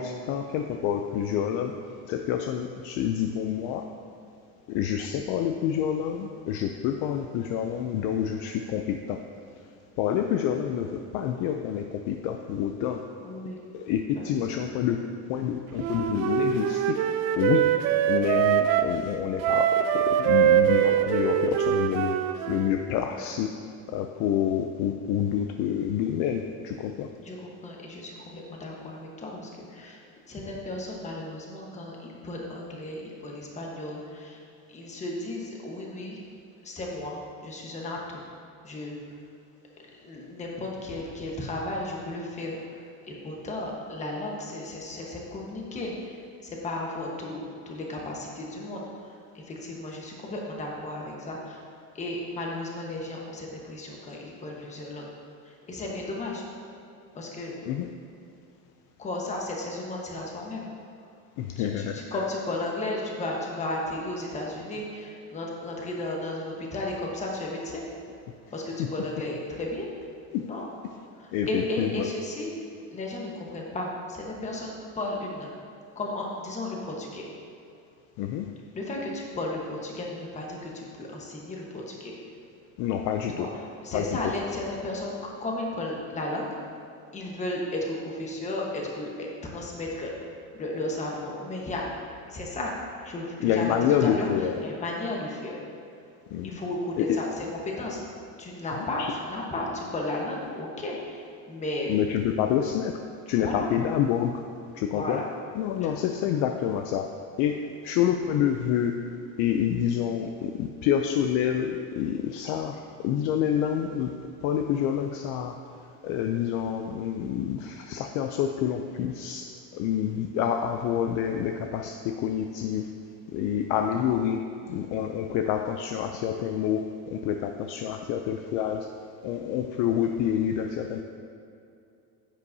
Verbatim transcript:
temps, quelque part plusieurs langues. Cette personne se dit pour moi, je sais parler plusieurs langues, je peux parler plusieurs langues, donc je suis compétent. Parler plusieurs langues ne veut pas dire qu'on est compétent pour autant. Effectivement, sur un point de vue, point de vue linguistique, oui, mais on n'est pas la meilleure personne, le mieux placé pour, pour, pour d'autres domaines. Tu comprends? Je comprends et je suis complètement d'accord avec toi parce que certaines personnes, malheureusement, quand ils parlent anglais, ils parlent espagnol, ils se disent oui, oui, c'est moi, je suis un atout. Je, n'importe quel, quel travail, je peux le faire. Et pourtant, la langue, c'est communiquer. C'est pas avoir toutes les capacités du monde. Effectivement, je suis complètement d'accord avec ça. Et malheureusement, les gens ont cette impression quand ils parlent plusieurs langues. Et c'est bien dommage. Parce que, mm-hmm. quoi, ça, c'est se mentir à soi-même. Comme tu parles anglais, tu vas, tu vas atterrir aux États-Unis, rentrer dans, dans un hôpital et comme ça, tu es médecin. Parce que tu parles anglais très bien. Non? Et, et, et ceci, les gens ne comprennent pas. C'est une personne qui parle une langue. Comme en disant le portugais. Mm-hmm. Le fait que tu parles le portugais ne veut pas dire que tu peux enseigner le portugais. Non, pas du tout. C'est ça, les, certaines personnes, comme ils parlent la langue, ils veulent être professeurs, être, être transmettre le, leur savoir. Mais il y a, c'est ça. Je, il y a une manière de faire. Il y a une manière de faire. Mm. Il faut reconnaître ça, ses compétences. Tu n'as pas, tu n'as pas, tu parles la langue, ok. Mais, mais tu ne peux pas transmettre. Tu n'es pas pédagogue. Tu comprends? Voilà. Non, non, c'est exactement ça. Et sur le point de vue, et, et disons, personnel, et ça, disons, les langues, parler plusieurs langues, ça, euh, disons, ça fait en sorte que l'on puisse euh, avoir des, des capacités cognitives et améliorer. On, on prête attention à certains mots, on prête attention à certaines phrases, on, on peut repérer dans certaines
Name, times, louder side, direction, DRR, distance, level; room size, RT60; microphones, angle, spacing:
voice 1, 0.0-3.9 4.7-9.2 10.0-13.1 13.7-17.0 17.4-17.7 18.0-22.2 22.5-23.5 23.9-27.1 57.7-57.9 61.4-62.2 68.8-68.9 70.3-70.6 71.3-72.1 78.2-78.5 82.8-83.5 83.9-84.3 93.4-94.6 96.3-96.5 97.0-97.2 98.8-99.1 101.9-103.0 103.3-104.4 104.7-105.2 105.5-108.9 109.4-115.6 116.0-122.9 123.3-124.4 124.7-128.9 129.2-131.0, left 9 dB, 55° left, 5 dB, 0.4 m, -28 dB
voice 2, 10.8-11.2 13.2-13.6 14.1-14.4 27.2-30.0 30.3-34.4 34.7-36.2 36.6-38.2 38.6-39.0 40.0-48.8 49.3-51.6 51.9-55.1 55.4-56.4 57.1-57.6 59.0-60.7 61.6-67.9 68.5-69.9 70.4-70.7 71.2-72.5 72.9-75.5 75.9-77.2 78.7-82.1 83.3-86.5 87.1-90.1 90.5-91.8 92.3-92.7 93.0-93.8 94.0-94.3 94.6-95.6 96.4-98.0 98.4-102.0 103.4-103.7 104.9-105.2 105.8-105.9 124.6-124.9, left 2 dB, 20° left, -1 dB, 1.2 m, -34 dB
Wind instrument woodwind instrument, 15.8-18.9 19.4-22.7, right 10 dB, 45° right, 0.5 m, -23 dB
10.0 x 8.3 x 2.7 m, 2.6 s
cardioid pair, 165°, 36 cm